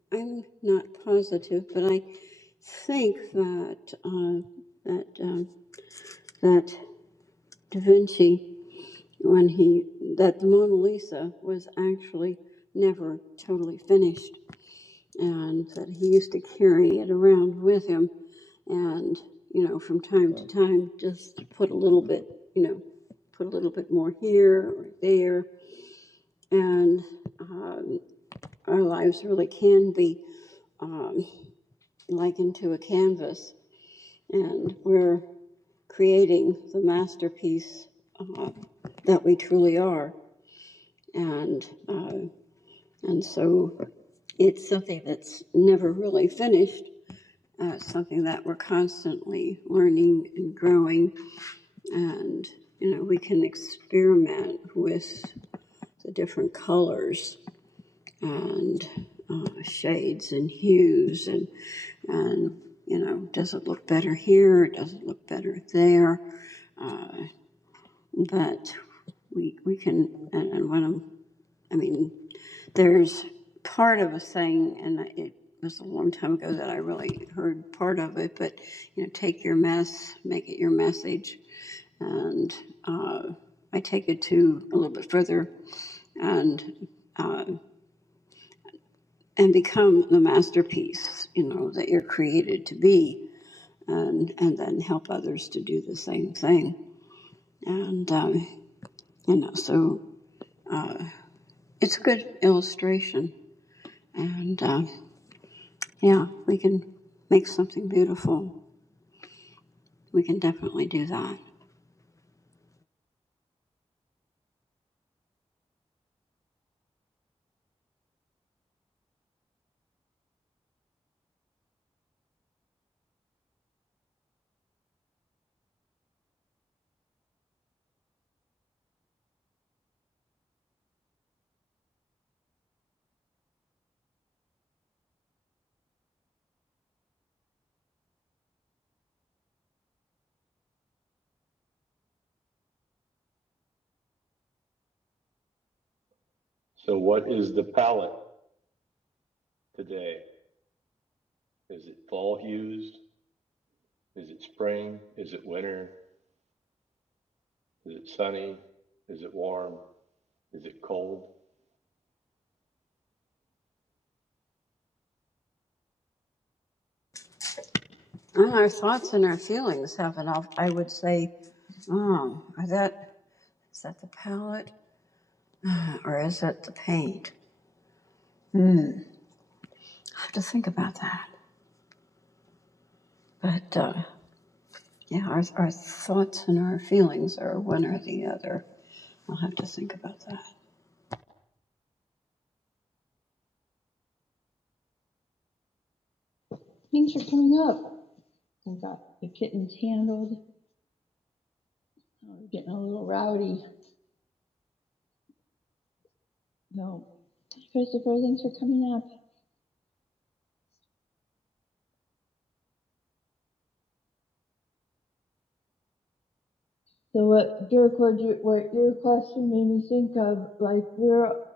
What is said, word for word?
I'm not positive, but I think that uh, that um, that Da Vinci, when he that the Mona Lisa was actually never totally finished, and that he used to carry it around with him, and you know, from time to time, just put a little bit, you know, put a little bit more here or there, and um, our lives really can be um, likened to a canvas, and we're creating the masterpiece uh, that we truly are, and uh, and so it's something that's never really finished. Uh, something that we're constantly learning and growing, and you know, we can experiment with the different colors and uh, shades and hues, and and you know, does it look better here? Does it look better there? Uh, but we we can, and, and when I'm, I mean, there's part of a saying, and it was a long time ago that I really heard part of it, but you know, take your mess, make it your message, and uh, I take it to a little bit further, and uh, and become the masterpiece, you know, that you're created to be, and and then help others to do the same thing, and um, you know, so uh, it's a good illustration, and uh, yeah, we can make something beautiful. We can definitely do that. So what is the palette today? Is it fall hues? Is it spring? Is it winter? Is it sunny? Is it warm? Is it cold? And our thoughts and our feelings have an, I would say, oh, are that, is that the palette? Or is it the paint? Hmm. I have to think about that. But, uh, yeah, our, our thoughts and our feelings are one or the other. I'll have to think about that. Things are coming up. We've got the kittens handled. We're getting a little rowdy. No, Christopher, things are coming up. So what, Dirk, what your, what your question made me think of, like we're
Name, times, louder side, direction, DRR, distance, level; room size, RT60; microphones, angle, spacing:
voice 1, 0.1-2.0 2.3-2.4 2.7-4.4 4.8-5.5 5.9-6.9 7.7-8.4 8.7-12.3 12.7-13.2 13.5-14.3 14.7-14.9 15.1-18.1 18.7-19.2 19.5-22.2 22.6-22.8 23.4-26.0 26.5-27.1 27.4-28.0 28.7-30.1 30.8-31.3 32.1-33.5 33.9-35.2 35.9-37.8 38.2-38.6 39.0-40.1 40.6-40.7 41.1-42.3 43.0-43.9 44.4-46.8 47.6-51.6 51.8-52.5 52.8-55.3 56.0-57.3 58.2-62.6 62.9-67.3 68.1-68.8 69.3-71.0 71.7-73.3 73.6-75.3 75.6-83.4 83.7-86.7 87.2-87.6 88.4-88.5 89.4-93.1 93.5-96.7 97.1-97.2 97.6-98.5 99.3-100.0 100.7-101.2 101.8-103.3 104.1-105.0 105.5-105.7 106.0-106.8 107.3-108.5 110.1-111.4 167.4-167.6 168.3-171.3 171.9-172.9 173.8-174.6 175.6-177.2 178.5-179.0 179.8-181.3 183.4-184.1 185.1-188.6 188.9-190.5, left 2 dB, 30° left, 11 dB, 1.5 m, -24 dB
voice 2, 146.8-148.1 149.8-150.2 151.7-153.0 154.2-155.9 157.9-158.6 159.1-159.8 160.5-161.2, right 5 dB, 80° right, 7 dB, 2.3 m, -30 dB
voice 3, 196.9-197.8 198.7-199.0 199.2-200.4 202.3-203.6 206.7-207.0 207.7-209.0 217.1-221.4, left 3 dB, 65° left, 9 dB, 1.9 m, -24 dB
30.0 x 29.5 x 6.5 m, 0.77 s
wide cardioid pair, 75°, 11 cm